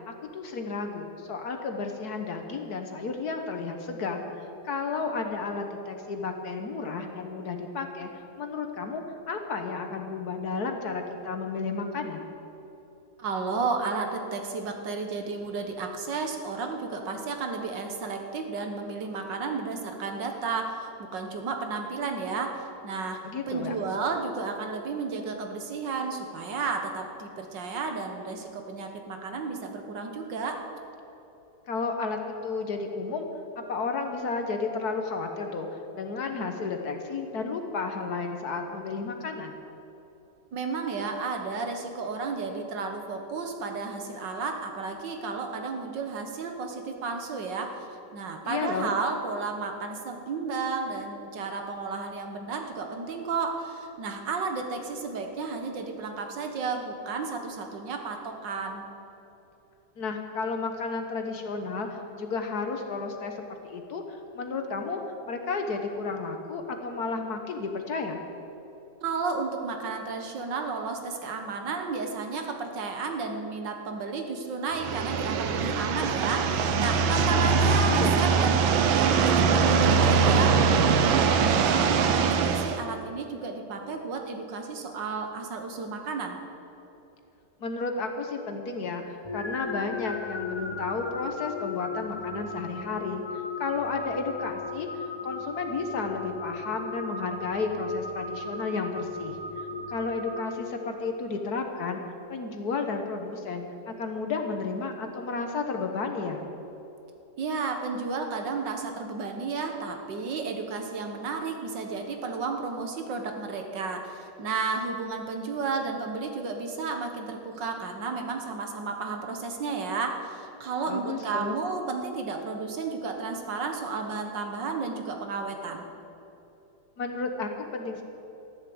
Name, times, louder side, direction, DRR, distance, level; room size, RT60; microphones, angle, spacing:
voice 1, 0.1-12.2 23.2-23.8 31.7-33.3 33.6-35.7 35.9-39.6 48.4-48.9 60.0-65.0 65.3-68.2 77.3-78.5 87.6-89.0 89.3-93.2 93.6-102.0 102.3-106.4 120.9-121.6 127.0-128.0, left 4 dB, 55° left, 4 dB, 1.5 m, -32 dB
voice 2, 13.2-23.2 23.5-30.6 40.5-47.9 48.1-58.9 69.0-86.4 107.4-125.8, right 4 dB, 65° right, 4 dB, 1.9 m, -32 dB
sound 1, 74.7-82.8, right 5 dB, 90° right, 1.6 m, -22 dB
sound 2, 89.2-101.2, left 3 dB, 35° left, 0.4 m, -37 dB
13.0 x 11.5 x 7.8 m, 2.9 s
omnidirectional pair, 2.1 m